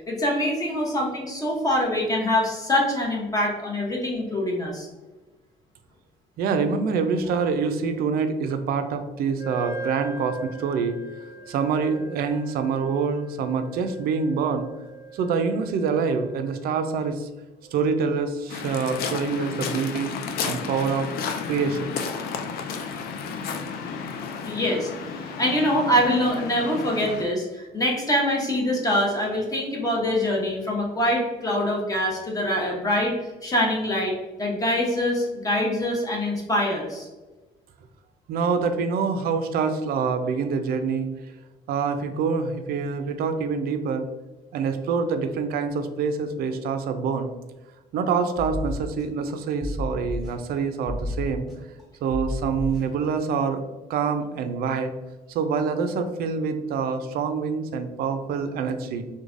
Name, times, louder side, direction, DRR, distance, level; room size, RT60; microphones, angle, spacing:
voice 1, 0.1-4.9 24.4-33.1 33.4-37.1, left 1 dB, 20° left, -1 dB, 0.8 m, -24 dB
voice 2, 6.4-11.0 11.5-14.7 15.1-17.3 17.6-20.1 20.4-21.1 21.5-21.9 38.3-41.1 41.7-44.1 44.5-47.3 47.9-51.5 52.0-53.6 53.9-54.9 55.3-59.0, right 5 dB, 65° right, 8 dB, 0.4 m, -26 dB
Wind instrument woodwind instrument, 9.4-16.7, right 2 dB, 20° right, 0.6 m, -41 dB
Waves surf, 18.5-27.2, left 5 dB, 65° left, 0.4 m, -32 dB
sound 1, 48.4-49.3 49.6-50.6 50.9-51.8 52.1-53.1, left 1 dB, ahead, 1.1 m, -32 dB
3.1 x 2.2 x 2.4 m, 1.2 s
cardioid pair, 110°, 17 cm